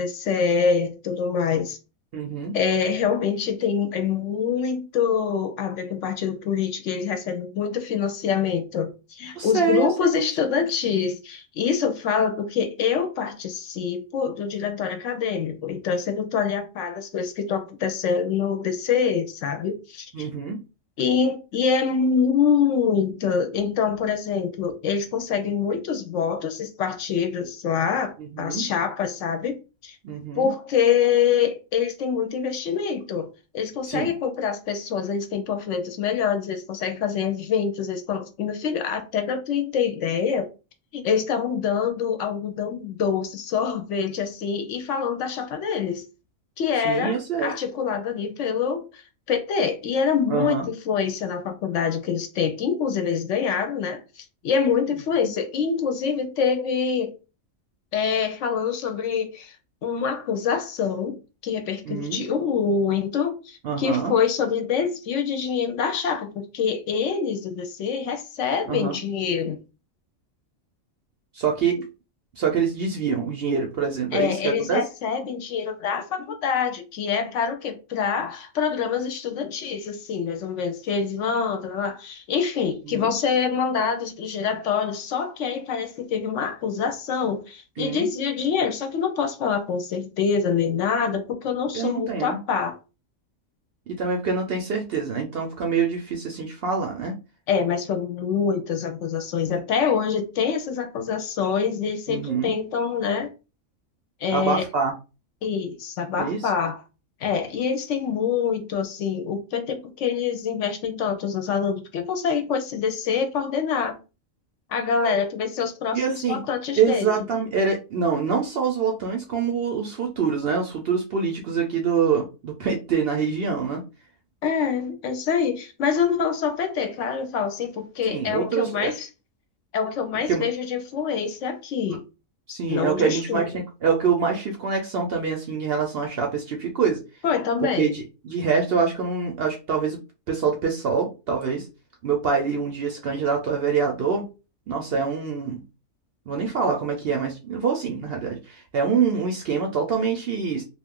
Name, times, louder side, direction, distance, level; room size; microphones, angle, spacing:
voice 1, 0.0-1.8 2.5-20.3 21.0-30.0 30.3-33.3 33.5-40.5 40.9-46.0 46.6-47.2 47.4-57.2 57.9-59.5 59.8-69.6 74.1-92.8 97.5-103.3 104.2-104.6 105.4-106.8 107.2-114.0 114.7-117.1 124.4-129.1 129.7-132.0 132.5-133.5 137.2-137.9, left 6 dB, 70° left, 0.9 m, -25 dB
voice 2, 2.1-2.6 9.4-10.3 20.1-20.6 28.2-28.7 30.0-30.5 33.9-34.1 46.8-47.6 50.3-50.7 55.2-55.3 61.8-62.2 63.6-64.1 68.7-69.0 71.3-71.8 72.4-74.8 82.9-83.1 87.8-88.1 91.7-92.4 93.9-97.1 102.1-102.5 104.3-104.9 106.2-106.4 115.0-115.3 115.9-116.4 116.8-123.8 128.1-128.9 130.3-130.4 132.5-137.0 137.8-140.0 140.3-141.7 142.0-144.2 144.7-145.6 146.3-150.6, right 6 dB, 60° right, 0.6 m, -25 dB
2.4 x 2.3 x 3.6 m
omnidirectional pair, 1.4 m